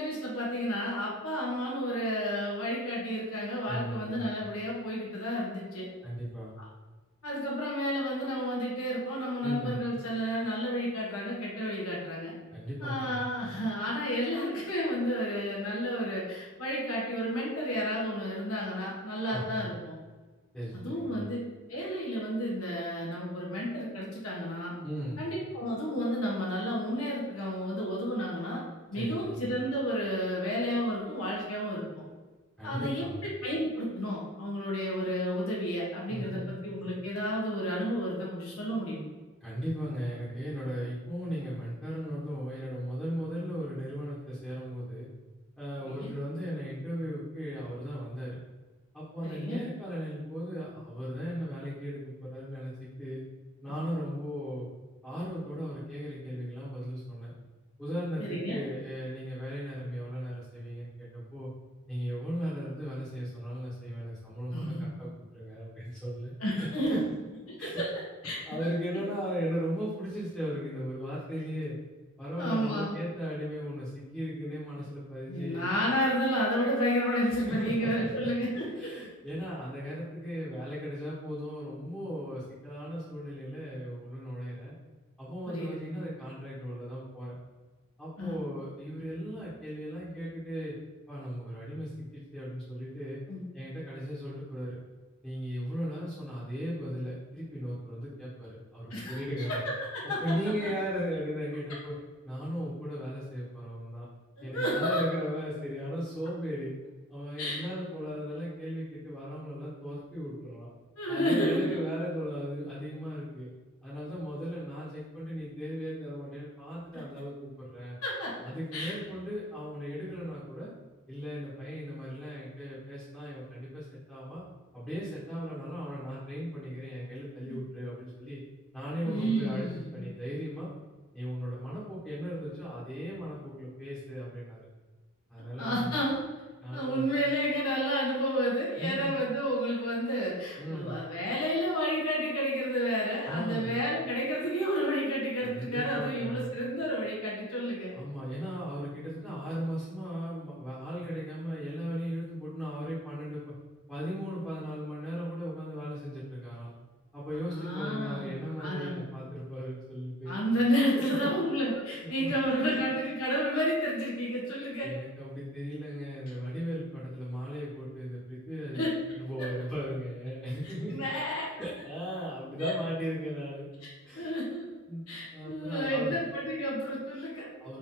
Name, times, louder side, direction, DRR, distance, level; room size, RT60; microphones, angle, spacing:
voice 1, 0.0-5.9 6.6-6.7 7.2-12.3 12.8-19.9 20.7-21.4 21.7-24.7 25.2-28.6 28.9-31.8 32.6-39.0 46.0-46.1 49.2-49.6 53.7-53.8 58.2-58.6 64.5-64.8 66.4-67.0 67.5-67.9 68.2-68.7 72.4-72.9 75.3-78.9 85.5-85.9 88.2-88.4 93.3-93.4 98.9-99.2 99.6-100.3 104.4-105.0 107.4-107.6 111.0-111.8 118.0-118.3 118.7-118.9 127.4-127.6 129.0-130.1 135.6-136.2 136.7-147.9 157.5-159.1 160.3-164.9 168.7-168.9 170.9-171.5 172.6-172.7 173.8-174.6 175.1-177.5, equal, 80° left, -4 dB, 1.3 m, -31 dB
voice 2, 3.7-4.3 6.0-6.5 9.4-9.8 12.5-13.3 19.3-19.7 20.5-21.2 24.8-25.2 28.9-29.4 32.6-33.2 36.1-36.4 39.4-45.1 45.6-48.4 48.9-53.2 53.6-54.7 55.0-57.3 57.8-61.5 61.9-67.0 67.6-67.8 68.4-71.7 72.2-75.6 77.2-78.3 78.7-84.7 85.2-87.3 88.0-90.7 91.1-93.2 93.5-94.8 95.2-99.6 100.2-101.9 102.2-104.1 104.4-106.7 107.1-110.7 111.1-113.5 113.8-118.0 118.4-120.7 121.1-124.4 124.7-128.4 128.7-130.7 131.1-134.6 135.3-136.0 136.6-137.1 138.8-139.2 140.6-141.0 143.2-143.8 145.4-146.5 147.9-153.4 153.9-156.7 157.1-160.3 160.9-161.3 161.9-162.3 164.8-168.8 169.1-171.1 171.6-173.7 174.0-174.3 174.9-175.0 175.3-176.1 177.6-177.8, equal, ahead, -10 dB, 1.3 m, -37 dB
4.5 x 2.9 x 3.8 m, 1.3 s
head